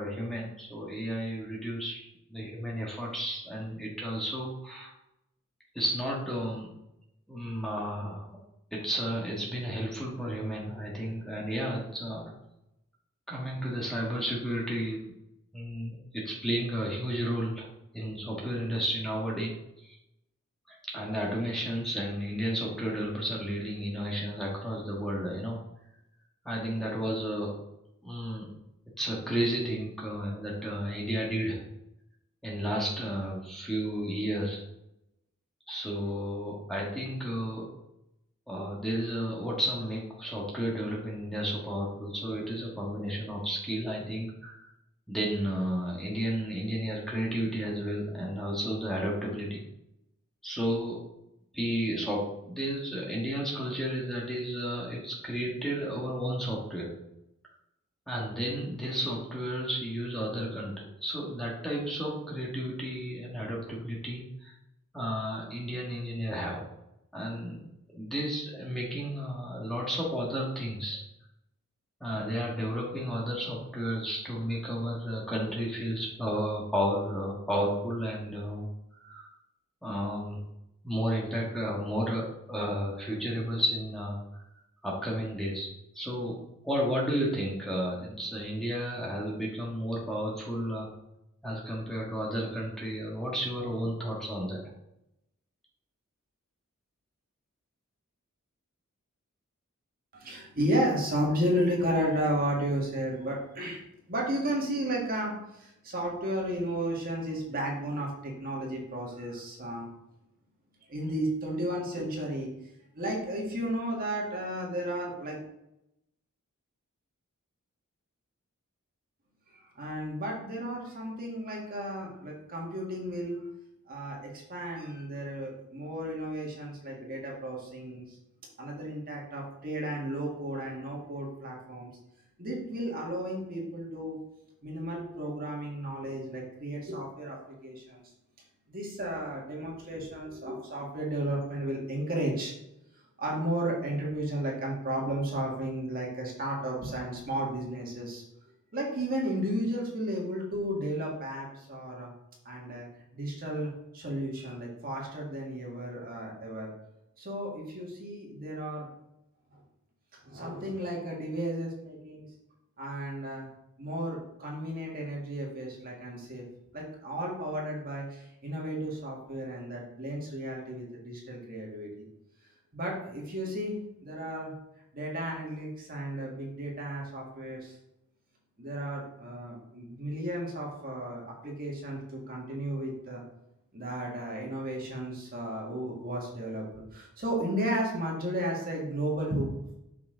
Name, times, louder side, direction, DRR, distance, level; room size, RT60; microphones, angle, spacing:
voice 1, 0.0-4.9 5.7-6.7 7.3-8.3 8.7-12.3 13.3-15.0 15.5-17.7 17.9-19.5 19.8-20.0 20.7-25.6 26.4-27.5 28.0-28.5 29.0-31.6 32.4-34.6 35.7-37.6 38.5-44.6 45.1-49.6 50.4-51.0 51.5-56.9 58.1-64.5 64.9-66.6 67.1-67.6 67.9-71.0 72.0-78.7 79.0-79.3 79.8-80.4 80.8-84.4 84.8-85.7 85.9-86.3 86.6-90.9 91.4-94.6, equal, ahead, -4 dB, 1.5 m, -32 dB
voice 2, 100.1-103.8 104.1-109.9 110.9-112.5 112.9-115.4 119.5-123.4 123.9-128.2 128.6-131.9 132.4-134.2 134.6-138.0 138.7-142.5 143.2-148.2 148.7-152.1 152.5-152.9 153.1-156.7 157.2-158.9 159.5-159.6 160.2-162.3 162.8-163.5 163.8-166.4 166.7-172.1 172.7-174.5 174.9-177.8 178.6-183.2 183.7-189.8, right 1 dB, 40° right, -2 dB, 1.9 m, -33 dB
6.8 x 5.7 x 3.9 m, 0.83 s
head